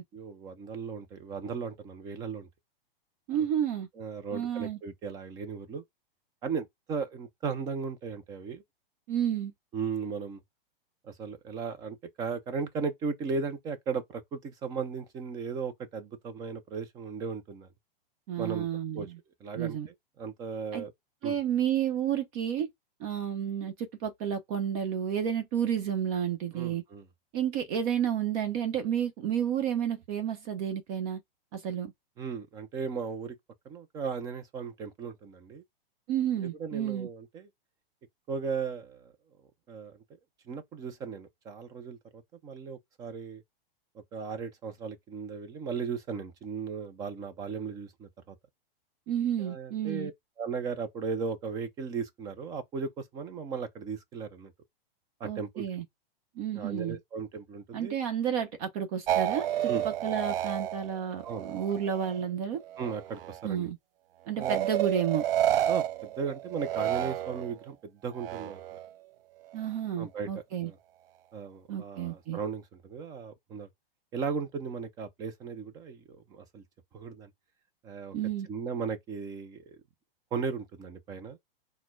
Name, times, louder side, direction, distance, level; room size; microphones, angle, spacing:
voice 1, 0.1-2.5 4.0-5.8 6.4-8.6 9.7-10.4 11.0-17.7 18.4-18.7 18.9-19.1 19.4-19.8 20.2-20.9 21.2-21.4 26.5-27.1 32.2-33.4 33.7-35.6 36.4-37.5 38.3-39.1 39.4-40.0 40.5-43.4 43.9-48.4 49.4-50.1 50.4-54.5 55.2-55.7 56.5-58.0 59.7-59.9 61.2-61.5 62.8-63.7 64.3-64.6 65.7-68.8 70.0-70.8 71.3-73.7 74.1-76.6 76.9-77.3 77.8-78.2 78.5-79.8 80.3-81.4, right 5 dB, 15° right, 0.4 m, -36 dB
voice 2, 3.3-3.9 4.3-4.8 9.1-9.5 18.3-19.2 19.5-19.9 20.7-20.8 21.2-22.7 23.0-26.8 27.3-31.2 31.5-31.9 36.1-37.1 49.1-50.1 55.2-55.8 56.3-57.0 57.7-62.6 63.4-63.8 64.3-65.2 69.5-70.7 71.7-72.4 78.1-78.5, right 9 dB, 40° right, 0.8 m, -31 dB
sound 1, 59.1-62.3 62.6-63.4 64.4-67.6 68.1-68.9, right 11 dB, 75° right, 0.5 m, -31 dB
4.2 x 2.1 x 4.5 m
hypercardioid pair, 150°, 29 cm